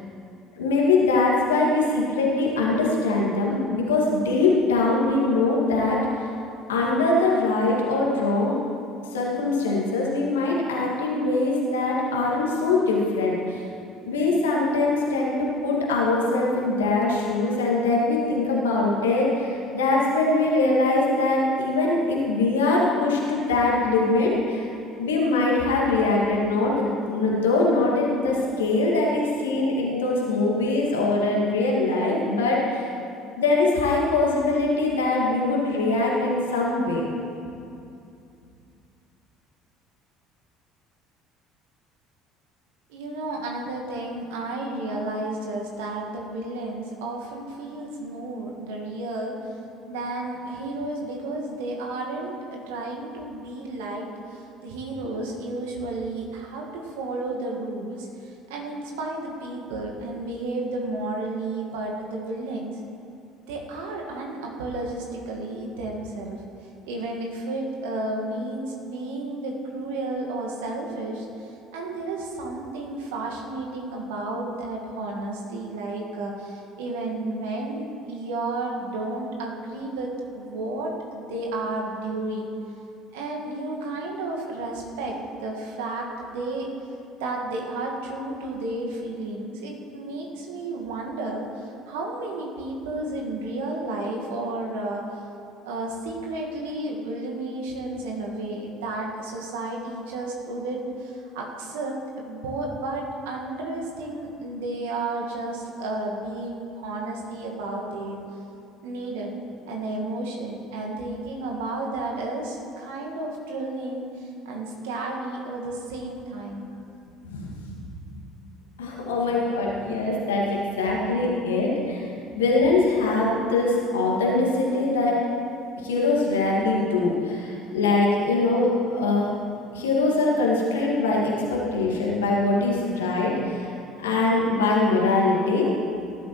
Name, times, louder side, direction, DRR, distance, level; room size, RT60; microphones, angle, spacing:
voice 1, 0.6-6.3 6.7-8.6 9.1-13.6 14.0-24.7 25.0-32.9 33.4-37.0 117.2-117.6 118.1-118.2 118.8-125.2 125.8-129.3 129.7-133.7 134.0-135.7, left 3 dB, 75° left, -2 dB, 2.1 m, -22 dB
voice 2, 42.9-49.5 49.9-62.8 63.5-66.4 66.9-82.5 83.1-86.7 87.2-95.1 95.7-108.2 108.8-109.3 109.7-116.7, right 2 dB, 70° right, 0 dB, 1.8 m, -32 dB
18.5 x 11.5 x 3.2 m, 2.6 s
figure-of-eight pair, 60°, 0 cm